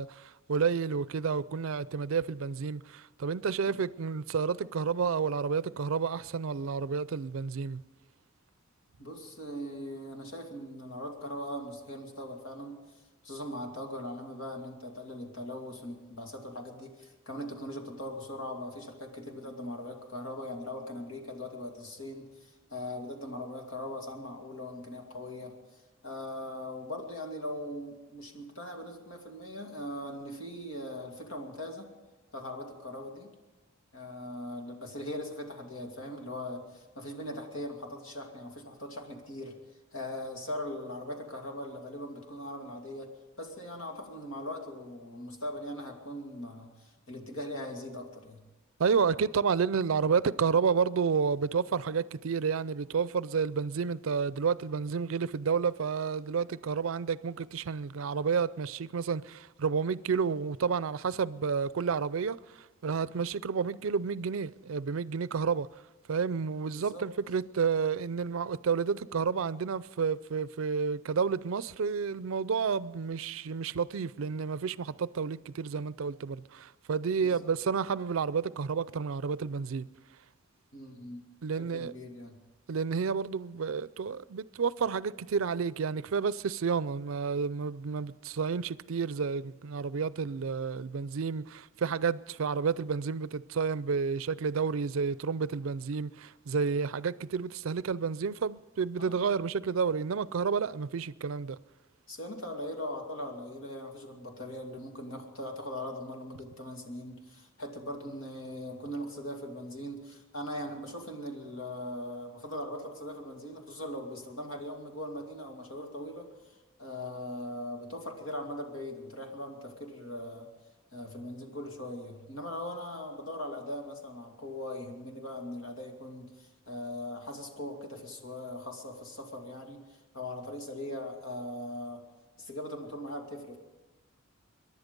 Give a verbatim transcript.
قليل وكده، وكنا اعتمادية في البنزين. طب انت شايف ان سيارات الكهرباء او العربيات الكهرباء احسن ولا العربيات البنزين؟ بص، آه، انا شايف ان العربيات الكهرباء اه مست- هي المستقبل فعلا، خصوصا مع التوجه العالمي بقى ان انت تقلل التلوث والانبعاثات والحاجات دي. كمان التكنولوجيا بتتطور بسرعه، بقى في شركات كتير بتقدم عربيات كهرباء. يعني الاول كان امريكا، دلوقتي بقت الصين. آه بتقدم عربيات كهرباء اسعار معقوله وامكانيات قويه. آه وبرضه يعني لو مش مقتنع بنسبه مية في المية آه ان في آه الفكره ممتازه بتاعت عربيات الكهرباء دي. آه بس هي لسه فيها تحديات، فاهم؟ اللي هو ما فيش بنية تحتية لمحطات الشحن، يعني ما فيش محطات شحن كتير. آه سعر العربيات الكهرباء اللي غالبا بتكون أعلى من العادية. بس يعني أعتقد إن مع الوقت والمستقبل يعني هتكون آه، الاتجاه ليها هيزيد أكتر يعني. ايوه اكيد طبعا، لان العربيات الكهرباء برضو بتوفر حاجات كتير، يعني بتوفر زي البنزين. انت دلوقتي البنزين غلي في الدولة، فدلوقتي الكهرباء عندك ممكن تشحن العربية تمشيك مثلا اربعمية كيلو، وطبعا على حسب آه، كل عربية هتمشيك اربعمية كيلو ب مية جنيه، ب مية جنيه كهرباء. فاهم؟ بالظبط بالظبط. فكرة آه، ان المع- التوليدات الكهرباء عندنا في في في كدولة مصر الموضوع مش مش لطيف، لان مفيش محطات توليد كتير زي ما انت قلت برضو. فدي بس بالظبط. انا حابب العربيات الكهرباء اكتر من عربيات البنزين، م- م. فرق لان كبير يعني. لان هي برضو بت- بتوفر حاجات كتير عليك، يعني كفايه بس الصيانه ما ما ما بتصينش كتير زي عربيات ال- البنزين. في حاجات في عربيات البنزين بتتصين بشكل دوري زي ترمبة البنزين، زي حاجات كتير بتستهلكها البنزين اه، فبتتغير بشكل دوري، انما الكهرباء لا، مفيش الكلام ده. صيانتها قليلة وعطلها قليلة. يعني مفيش غير البطارية اللي ممكن ناخد تاخد على ضمان لمدة تمن سنين. حتى برضو إن كنا الاقتصادية في البنزين. أنا يعني بشوف إن ال- بفضل العربيات الاقتصادية في البنزين، خصوصا لو باستخدامها اليومي جوه المدينة أو مشاوير طويلة. آه، بتوفر كتير على المدى البعيد، بتريحنا بقى من التفكير آه، آه، في البنزين كل شوية. إنما لو أنا بدور على الأداء مثلا، على القوة، يهمني بقى إن الأداء يكون آه، حاسس قوة كده في السواقة، خاصة في السفر يعني، أو على طريق سريع. آه، استجابة الموتور معاها بتفرق.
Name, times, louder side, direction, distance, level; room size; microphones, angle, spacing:
voice 1, 0.0-7.8 48.8-62.4 62.8-65.7 66.1-79.9 81.4-81.9 82.7-101.6, right 5 dB, 75° right, 0.4 m, -30 dB
voice 2, 9.0-12.8 13.2-25.5 26.0-31.9 32.3-33.3 33.9-39.6 39.9-43.1 43.4-48.4 66.7-67.0 77.2-77.5 80.7-81.2 81.6-82.4 99.0-99.4 102.1-116.3 116.8-120.5 120.9-132.0 132.4-133.6, left 1 dB, 70° left, 2.5 m, -40 dB
23.5 x 11.0 x 5.3 m
head